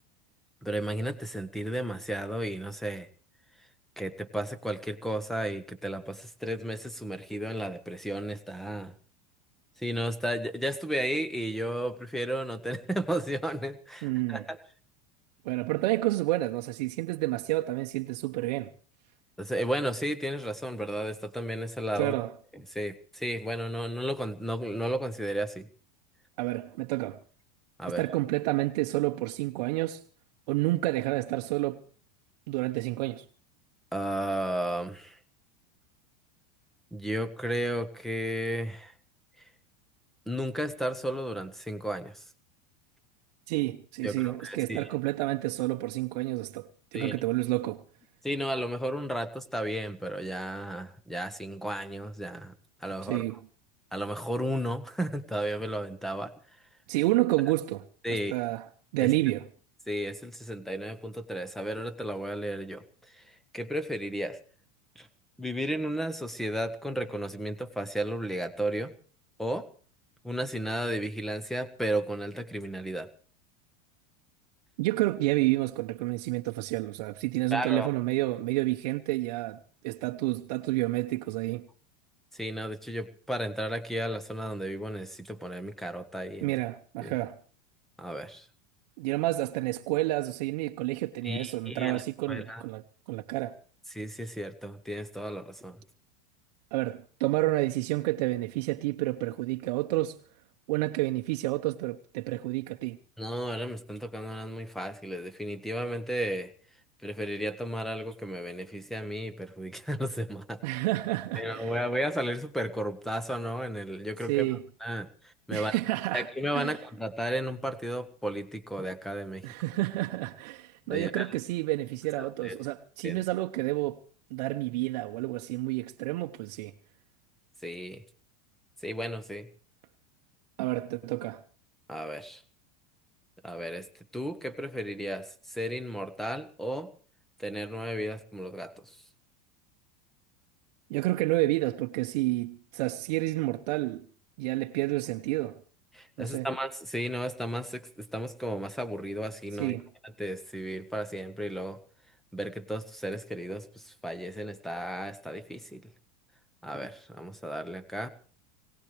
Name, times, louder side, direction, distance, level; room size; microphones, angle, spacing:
voice 1, 0.6-3.1 4.0-8.9 9.8-14.6 19.4-22.1 22.7-25.7 27.8-28.0 33.9-35.2 36.9-38.9 40.3-42.2 44.0-44.8 46.9-47.1 48.2-52.5 52.8-53.2 53.9-56.3 58.0-58.3 59.0-59.1 59.9-62.8 63.2-63.3 63.5-64.4 65.0-65.1 65.4-68.9 69.4-69.7 70.2-73.1 77.5-77.9 82.3-86.5 87.0-87.2 88.0-88.5 91.2-92.0 92.3-92.6 93.9-95.8 103.2-106.5 107.0-110.6 111.4-114.5 114.8-115.8 116.1-119.5 120.9-121.3 122.2-122.6 123.0-123.2 127.6-128.0 128.8-129.5 131.9-132.4 133.4-133.9 134.1-136.9 137.4-138.8 145.9-149.8 150.2-151.8 152.3-155.8 156.6-158.1, equal, ahead, 1.1 m, -33 dB
voice 2, 14.0-14.5 15.4-18.7 21.9-22.3 26.4-27.2 27.8-30.0 30.5-31.8 32.5-33.2 43.5-47.8 53.0-53.4 56.9-58.6 58.9-59.5 74.8-81.7 86.4-87.4 89.0-93.6 96.7-100.2 100.7-103.0 110.6-111.8 114.2-114.6 115.5-116.3 116.5-116.8 119.4-124.0 124.3-126.7 130.6-131.4 140.9-144.1 144.4-145.6 146.2-146.5 149.6-149.9, right 18 dB, 65° right, 0.9 m, -29 dB
22.0 x 18.0 x 3.3 m
supercardioid pair, 145°, 21 cm